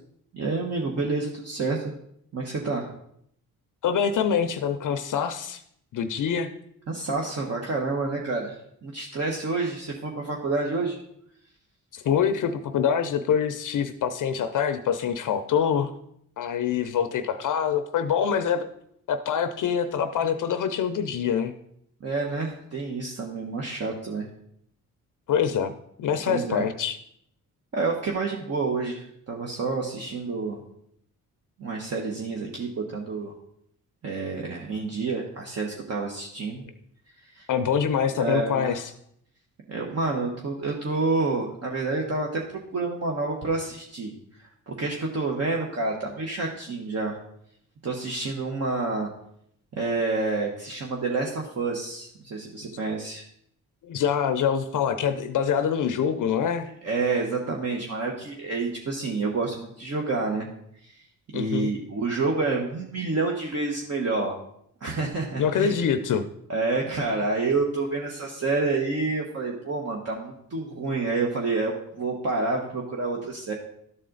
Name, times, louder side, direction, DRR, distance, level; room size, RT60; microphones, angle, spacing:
voice 1, 0.3-1.9 2.3-2.9 6.9-11.0 22.0-24.3 26.2-26.6 27.7-30.6 31.6-33.3 34.0-36.6 37.2-37.5 38.2-38.8 39.7-44.1 44.4-47.2 47.8-49.1 49.8-53.2 56.8-60.5 60.8-61.0 61.3-64.4 64.8-65.7 66.5-73.5, right 3 dB, 45° right, -1 dB, 1.2 m, -28 dB
voice 2, 3.8-5.6 5.9-6.5 11.9-15.9 16.4-18.7 19.1-21.5 25.3-25.7 26.0-27.0 37.5-38.9 53.8-56.7 61.3-61.7 65.4-66.2, left 7 dB, 60° left, 9 dB, 0.6 m, -25 dB
12.5 x 4.2 x 3.9 m, 0.70 s
cardioid pair, 100°, 36 cm